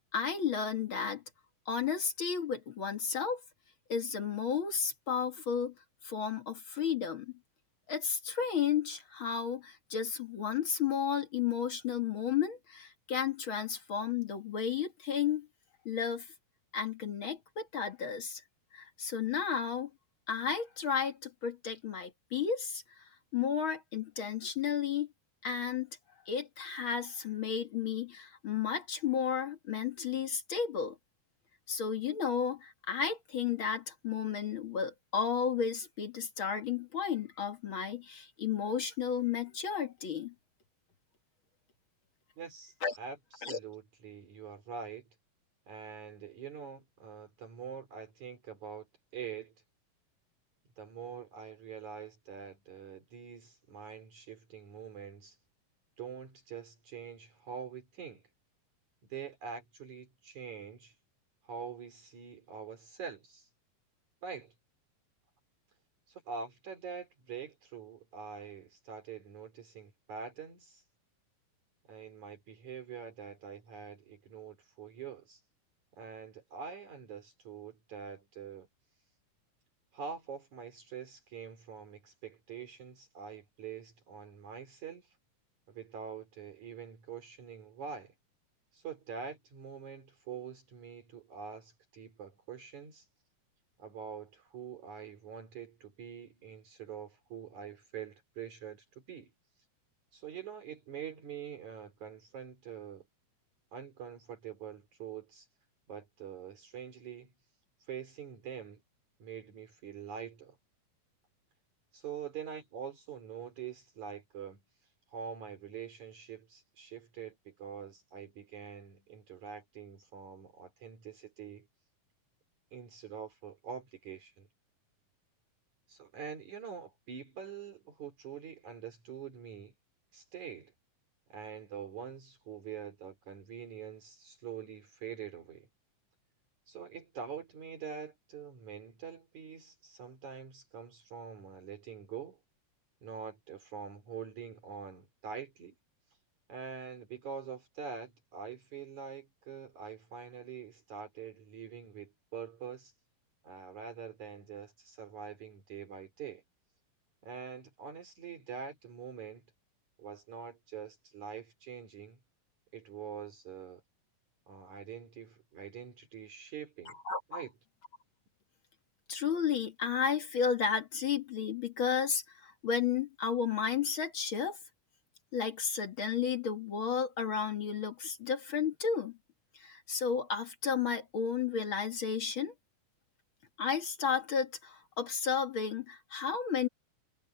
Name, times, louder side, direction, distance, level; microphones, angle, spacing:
voice 1, 0.1-1.2 1.7-3.4 3.9-5.7 6.0-7.3 7.9-15.5 15.9-16.3 16.7-18.4 18.7-19.9 20.3-23.0 23.3-25.1 25.4-25.9 26.3-31.0 31.7-40.3 42.8-42.9 43.4-43.6 167.1-167.4 169.1-174.6 175.3-179.2 179.5-182.5 183.6-186.7, left 7 dB, 45° left, 2.0 m, -33 dB
voice 2, 42.4-45.1 45.7-48.9 49.1-49.5 50.8-55.4 56.0-58.2 59.1-60.9 61.4-63.5 64.2-64.5 66.1-70.8 71.9-75.4 76.0-78.7 79.9-85.1 85.7-88.1 88.7-93.1 93.8-99.3 100.1-103.0 103.7-105.5 105.9-107.3 107.9-108.8 109.2-110.6 111.9-114.6 115.1-121.7 122.7-124.5 125.9-129.7 130.1-130.7 131.3-135.7 136.7-142.4 143.0-145.7 146.5-152.9 153.4-156.4 157.2-159.4 160.0-162.2 162.7-163.8 164.5-167.0 167.3-167.5, right 7 dB, 60° right, 4.6 m, -45 dB
omnidirectional pair, 3.8 m